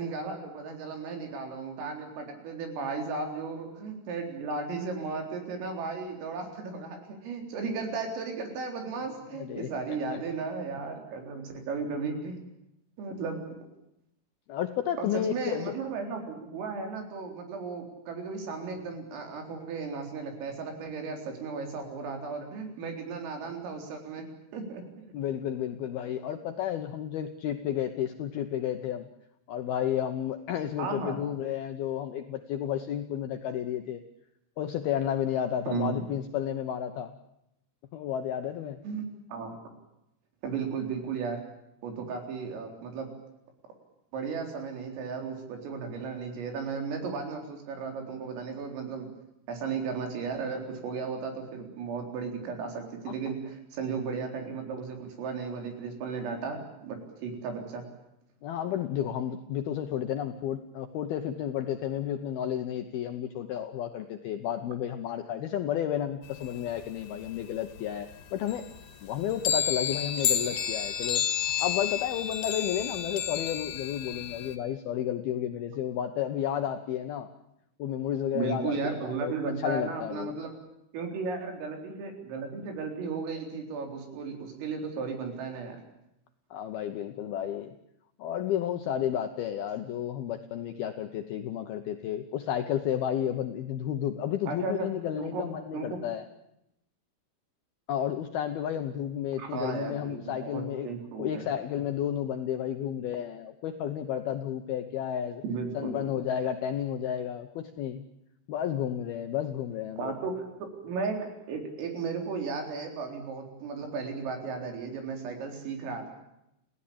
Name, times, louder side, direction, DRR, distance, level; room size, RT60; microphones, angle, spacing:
voice 1, 0.0-12.4 13.0-13.4 15.0-24.3 24.5-24.8 30.8-31.2 35.7-36.0 38.8-39.0 39.3-39.5 40.4-41.4 41.8-43.1 44.1-49.1 49.5-57.8 78.3-80.5 80.9-85.8 94.5-94.9 95.2-95.5 95.7-96.0 99.4-101.5 105.4-106.0 110.0-111.2 111.5-116.1, right 4 dB, 85° right, 4 dB, 6.6 m, -35 dB
voice 2, 9.3-10.2 14.5-15.7 25.1-29.1 29.5-34.0 34.6-37.2 37.9-38.8 53.1-53.2 58.4-68.7 69.0-71.3 71.6-77.3 77.8-80.3 86.5-87.8 88.2-96.3 97.9-100.9 101.2-105.4 105.7-108.0 108.5-110.1, left 10 dB, 80° left, 6 dB, 2.2 m, -32 dB
sound 1, 66.3-67.8 68.1-68.2 68.5-74.6, left 8 dB, 60° left, 3.0 m, -31 dB
29.0 x 16.5 x 8.8 m, 0.83 s
omnidirectional pair, 5.8 m